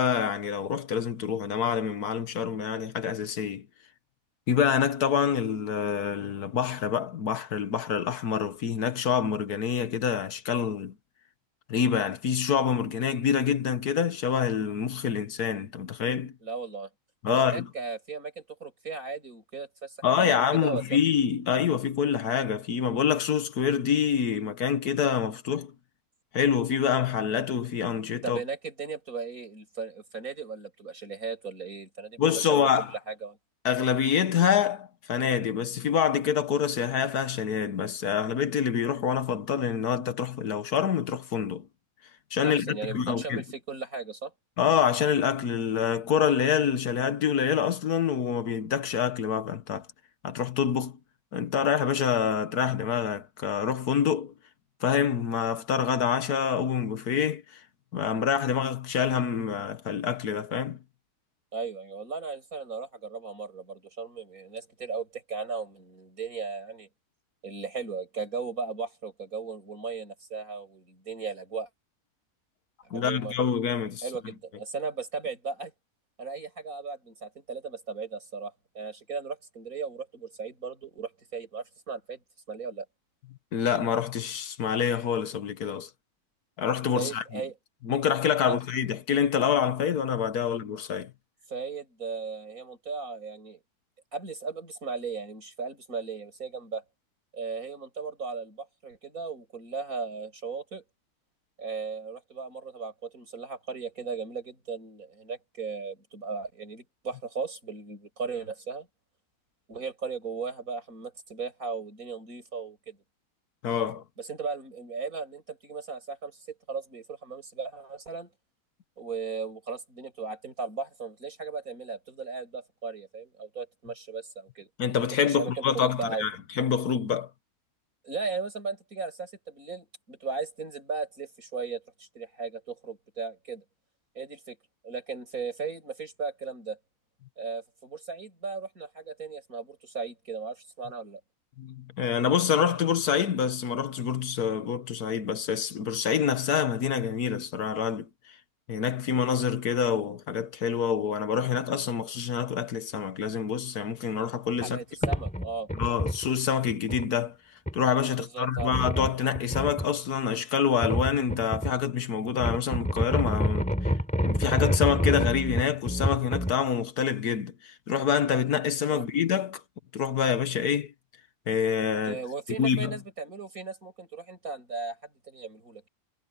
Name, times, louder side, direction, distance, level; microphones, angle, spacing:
voice 1, 0.0-3.6 4.5-10.9 11.7-16.3 17.2-17.7 20.0-25.7 26.3-28.4 32.2-32.9 33.7-41.7 42.3-43.4 44.6-49.9 50.2-50.9 51.3-54.3 54.8-57.4 57.9-60.8 72.9-74.0 83.5-85.9 86.6-87.2 87.8-91.1 113.6-114.0 124.8-127.3 141.6-148.1 148.7-154.8 155.8-157.4 157.7-163.9 164.2-169.6 169.9-170.9 171.5-172.2 172.6-173.0, left 8 dB, 90° left, 1.7 m, -26 dB
voice 2, 16.4-16.9 17.3-21.0 28.2-33.4 42.4-44.3 61.5-66.9 67.4-71.7 72.8-73.4 74.0-75.7 76.2-82.2 82.5-82.9 86.9-87.6 88.4-88.6 91.5-93.6 94.1-96.8 97.3-100.8 101.6-108.9 109.7-113.0 114.2-118.3 119.0-124.7 125.2-126.2 128.0-133.6 134.1-134.6 134.8-136.8 137.4-141.2 154.6-155.7 158.1-158.7 168.9-169.0 172.0-175.0 175.3-175.9, right 5 dB, 65° right, 6.4 m, -36 dB
sound 1, 154.6-154.7 155.0-156.3 156.7-157.0 157.7-157.8 158.6-159.8 160.8-161.7 162.3-166.5, equal, 5° left, 3.3 m, -27 dB
omnidirectional pair, 1.6 m